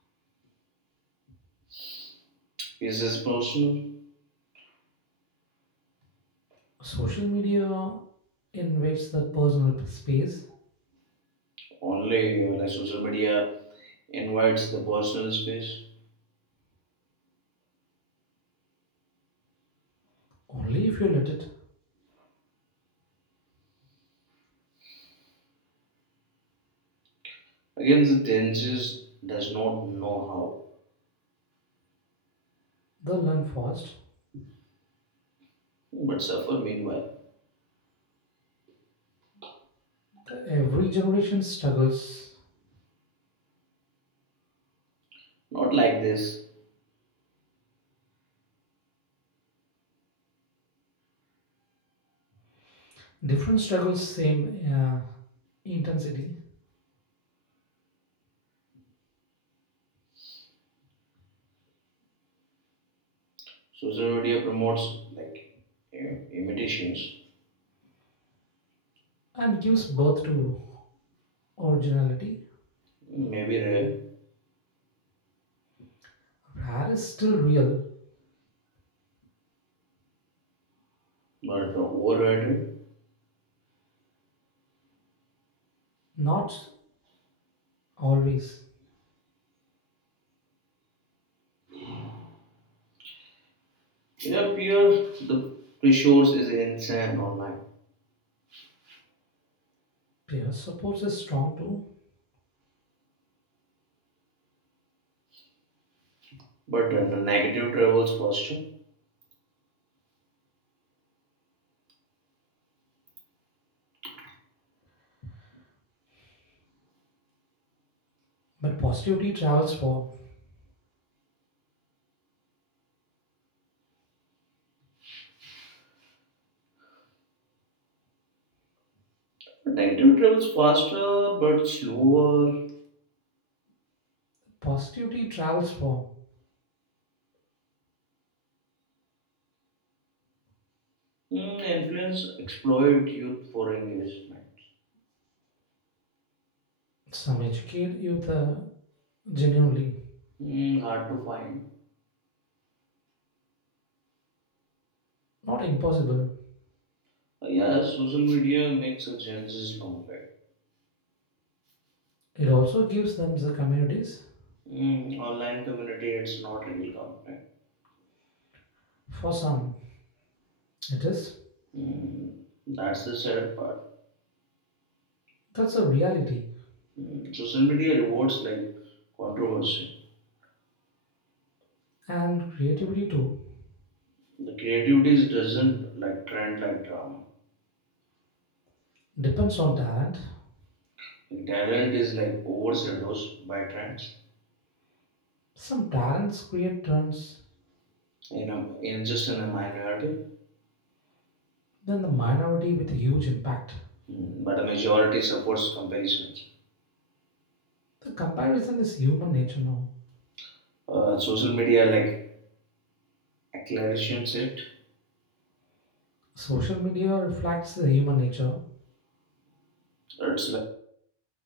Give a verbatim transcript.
Is this personal? Social media invades that personal p- space. Only uh, like social media invites the personal space. Only if you let it. Again, the dentist does not know how. They'll learn fast. But suffer meanwhile. The every generation struggles. Not like this. Different struggles, same uh, intensity. Social media promotes like i- imitations. And gives birth to originality. Maybe rare. Rare is still real. But overrated. Not always. Yeah, peer the pressures is insane online. Peer support is strong too. But uh, the negative travels first. But positivity travels for. Negative travels faster but slower. Positivity travels for. Mm, influence exploit youth for engagement. Some educate youth uh, genuinely. Mm, hard to find. Not impossible. Uh, yeah, social media makes a Gen Z's complex. It also gives them the communities. Mm, online community, it's not real complex. For some, it is. Mm, that's the sad part. That's a reality. Mm, social media rewards like controversy. And creativity too. The creativity doesn't like trend like drama. Depends on talent. Like, talent is like overshadows by trends. Some talents create trends. In a, in just in a minority. Then the minority with huge impact. Mm, but a majority supports comparisons. The comparison is human nature now. Uh, social media like accelerations it. Social media reflects the human nature. It's like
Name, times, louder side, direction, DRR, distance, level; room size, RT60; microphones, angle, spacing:
voice 1, 1.7-2.1 2.6-3.9 11.8-15.8 24.8-25.0 27.2-27.3 27.8-30.6 34.3-34.4 35.9-37.1 39.4-39.5 40.3-40.5 45.5-46.4 60.2-60.4 63.7-65.3 65.9-67.1 69.7-69.8 73.1-74.0 81.4-82.7 91.7-92.3 93.0-93.2 94.2-95.5 95.8-97.6 98.5-98.6 106.7-108.6 114.0-114.1 125.0-125.7 129.6-132.7 141.3-144.4 150.4-151.6 157.4-160.2 164.7-167.4 171.7-172.3 172.7-173.8 177.0-178.7 179.2-179.9 184.4-187.2 191.0-194.1 198.3-200.2 204.1-206.4 210.4-210.5 210.9-212.2 213.5-214.7 220.2-220.6, right 2 dB, 60° right, -1 dB, 0.9 m, -26 dB
voice 2, 6.8-8.0 8.5-10.4 20.5-21.4 33.0-33.9 40.3-42.3 53.0-55.0 55.6-56.3 69.3-70.8 71.6-72.3 76.5-77.8 86.1-86.6 88.0-88.6 100.3-101.8 118.6-120.1 134.6-136.0 147.1-148.7 149.3-149.9 155.4-156.3 162.3-164.2 169.1-169.7 170.9-171.3 175.5-176.4 182.1-183.3 189.2-190.3 195.6-197.4 201.8-203.8 208.0-209.9 216.4-218.6, equal, 50° left, -7 dB, 0.4 m, -26 dB
2.3 x 2.3 x 2.5 m, 0.62 s
omnidirectional pair, 1.3 m